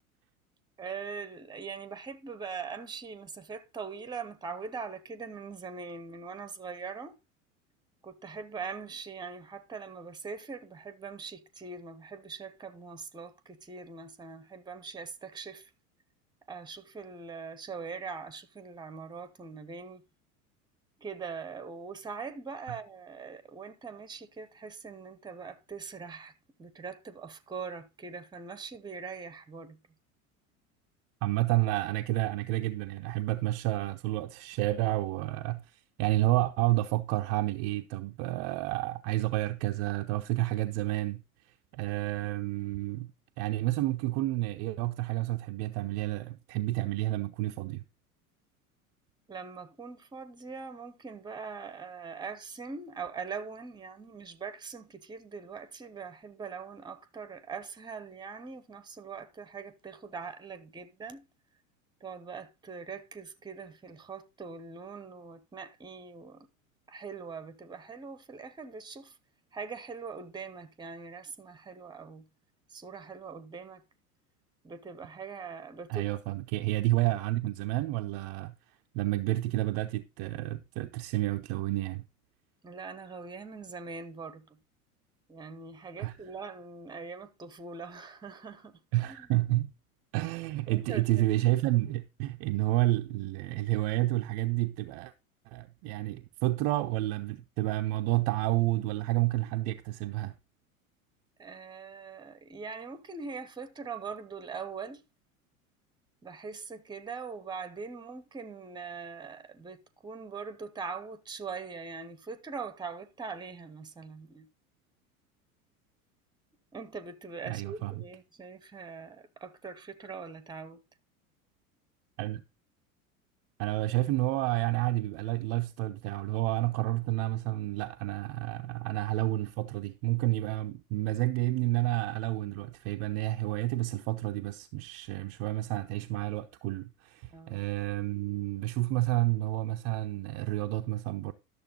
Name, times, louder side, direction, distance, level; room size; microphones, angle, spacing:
voice 1, 0.8-7.1 8.0-15.7 16.5-20.0 21.0-26.3 26.6-29.8 49.3-61.2 62.0-66.5 66.9-69.2 69.5-72.2 72.7-73.8 74.6-76.1 82.6-84.6 85.3-88.8 89.1-89.3 90.7-91.2 101.4-105.0 106.2-114.5 116.7-120.8 137.3-137.6, right 5 dB, 10° right, 0.8 m, -42 dB
voice 2, 31.2-41.2 41.7-43.1 43.4-47.8 75.9-78.5 78.9-82.0 86.0-86.3 88.9-89.7 90.1-95.1 95.5-100.3 117.4-118.0 122.2-122.4 123.6-141.3, right 17 dB, 35° right, 0.5 m, -30 dB
11.0 x 6.8 x 3.9 m
figure-of-eight pair, 80°, 44 cm